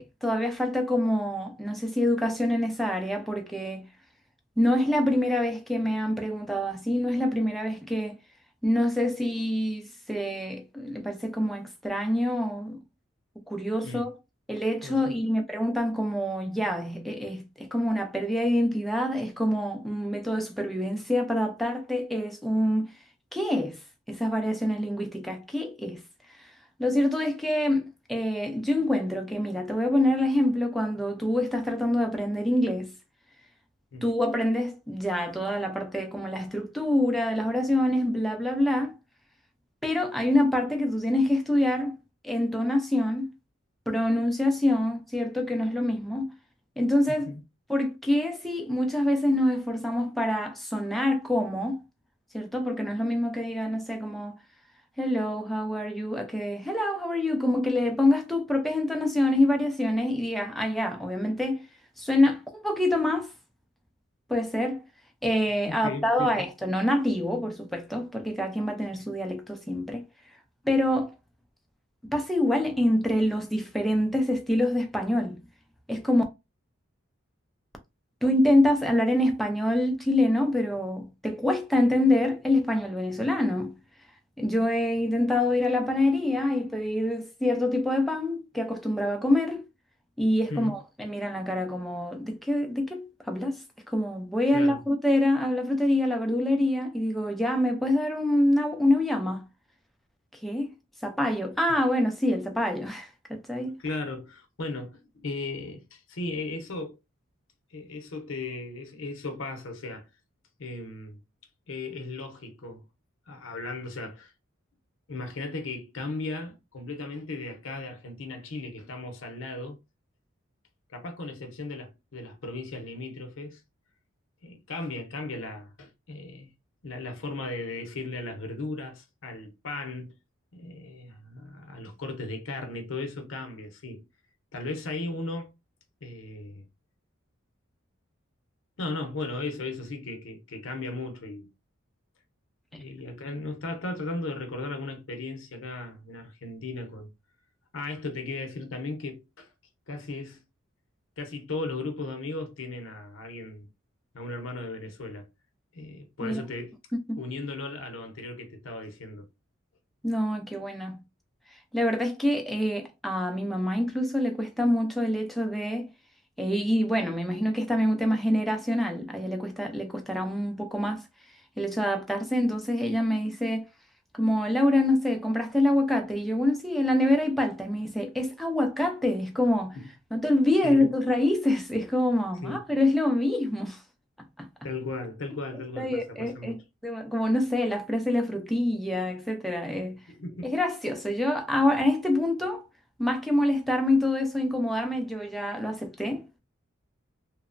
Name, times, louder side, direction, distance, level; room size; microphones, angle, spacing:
voice 1, 0.0-3.9 4.6-8.2 8.6-12.8 13.5-14.1 14.5-22.9 23.3-23.8 24.1-26.0 26.4-26.5 26.8-32.9 34.0-38.9 39.8-41.9 42.2-43.3 43.9-46.3 46.8-47.3 47.7-51.8 52.3-54.3 55.0-61.6 62.0-63.3 64.3-64.8 65.2-70.0 70.6-71.1 72.1-75.4 75.9-76.2 78.2-83.7 84.4-89.6 90.2-93.6 93.9-99.4 100.4-100.7 101.0-103.8 156.2-156.4 157.1-157.2 160.0-161.0 161.7-165.9 166.4-171.0 171.6-173.7 174.1-179.8 180.1-183.8 184.4-184.5 185.8-190.0 190.4-192.6 193.0-196.4, left 1 dB, ahead, 0.3 m, -26 dB
voice 2, 14.8-15.2 33.9-34.1 47.1-47.4 65.7-66.3 90.5-90.8 94.5-94.8 103.8-107.0 107.7-110.1 110.6-111.2 111.7-112.8 113.3-114.3 115.1-119.8 120.9-123.6 124.4-126.5 126.8-130.1 130.5-134.1 134.5-135.5 136.0-136.6 138.8-141.5 142.7-147.1 147.7-149.5 149.9-150.4 151.2-153.7 154.1-155.3 155.7-156.8 157.2-159.3 179.7-179.9 180.6-180.9 182.4-182.6 184.6-186.6 190.1-190.5, left 2 dB, 75° left, 0.6 m, -36 dB
2.9 x 2.0 x 2.4 m
head